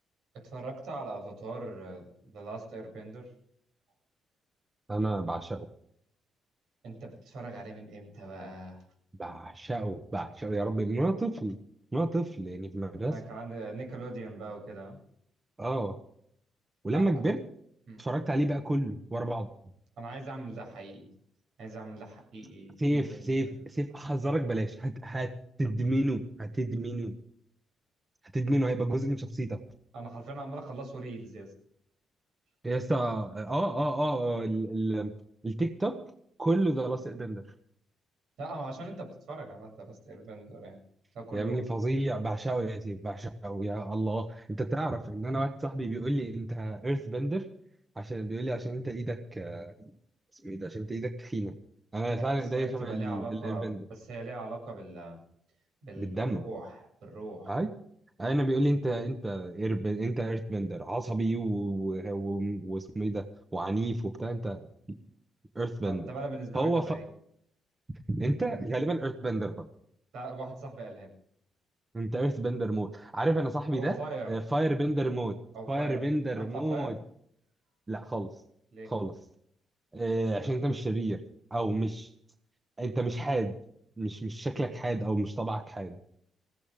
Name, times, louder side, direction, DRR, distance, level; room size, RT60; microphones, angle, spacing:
voice 1, 0.3-3.3 6.8-8.8 13.1-15.0 16.9-17.1 17.9-18.0 20.0-21.1 21.6-23.6 29.9-31.5 38.4-40.8 41.1-41.6 52.1-55.2 55.8-57.5 65.8-67.0 70.1-71.1 73.7-74.4 75.5-77.0 78.7-78.9, right 2 dB, 75° right, 1 dB, 7.9 m, -41 dB
voice 2, 4.9-5.7 9.2-11.6 11.9-13.2 15.6-15.9 16.8-17.4 18.0-19.5 22.8-25.3 25.6-27.2 28.3-29.6 32.6-35.1 35.4-36.0 36.4-37.4 41.3-47.5 48.0-49.7 50.4-51.5 51.9-53.8 56.0-56.4 57.5-57.7 58.2-63.3 63.5-64.7 65.5-66.1 66.5-67.0 68.1-69.6 71.9-74.0 74.3-75.4 75.7-76.9 77.9-78.3 78.9-79.2 79.9-81.2 81.5-82.1 82.8-83.5 84.0-86.0, right 1 dB, 20° right, 7 dB, 1.3 m, -30 dB
20.0 x 16.0 x 3.7 m, 0.68 s
cardioid pair, 90°, 0 cm